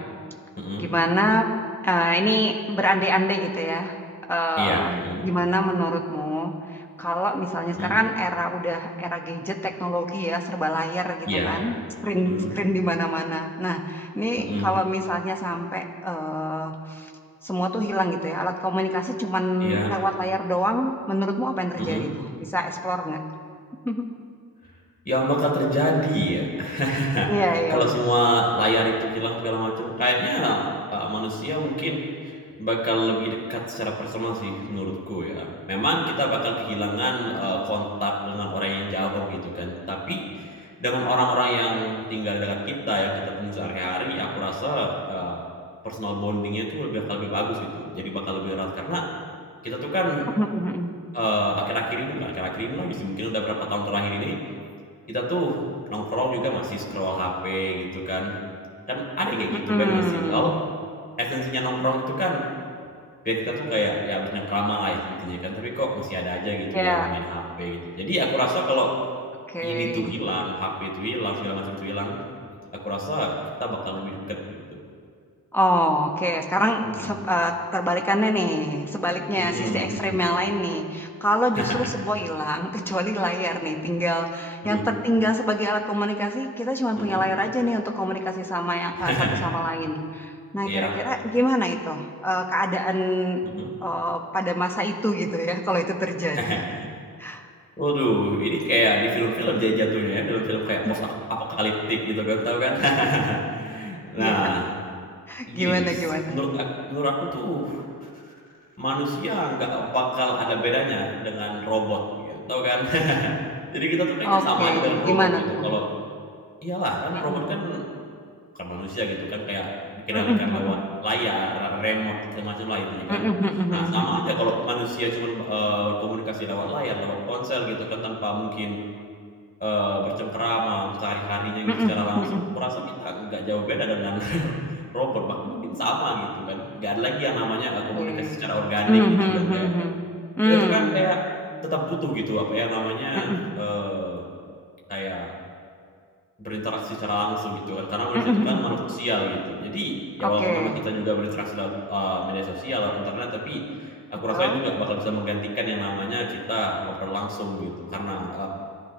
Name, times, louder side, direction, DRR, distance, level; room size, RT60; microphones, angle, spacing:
voice 1, 0.8-1.5 1.8-4.0 4.3-11.7 12.0-17.1 17.4-23.2 23.8-24.0 27.3-27.9 50.4-50.9 59.7-60.5 66.7-67.1 69.5-70.2 75.5-89.1 89.4-93.4 93.8-96.6 97.2-97.4 100.8-100.9 103.0-103.1 104.2-104.4 105.3-106.4 114.2-115.7 117.3-117.5 120.1-120.8 123.1-124.2 131.7-132.4 137.9-140.0 140.4-141.0 143.1-143.4 148.1-148.6 150.2-150.8 154.3-154.6, equal, 5° left, 3 dB, 1.7 m, -25 dB
voice 2, 4.6-5.3 7.7-8.0 11.2-11.6 12.3-12.5 14.4-14.7 19.6-19.9 21.8-22.1 25.1-45.4 45.8-49.1 49.6-50.3 51.1-54.3 55.1-55.6 55.9-58.3 58.9-60.5 61.2-62.4 63.2-68.9 69.6-72.2 72.8-73.3 73.6-74.6 77.0-77.1 79.4-80.2 81.5-81.9 84.6-84.8 87.0-87.2 89.0-89.4 90.7-90.9 93.4-93.7 96.3-96.9 97.8-101.0 101.4-104.8 105.5-108.3 108.8-115.9 116.6-117.8 118.5-119.7 120.1-120.8 121.0-123.2 123.7-128.8 129.6-139.7 140.5-141.2 141.6-144.3 144.9-145.3 146.4-158.5, equal, 25° left, -1 dB, 3.9 m, -26 dB
23.5 x 11.5 x 3.3 m, 2.1 s
cardioid pair, 50°, 37 cm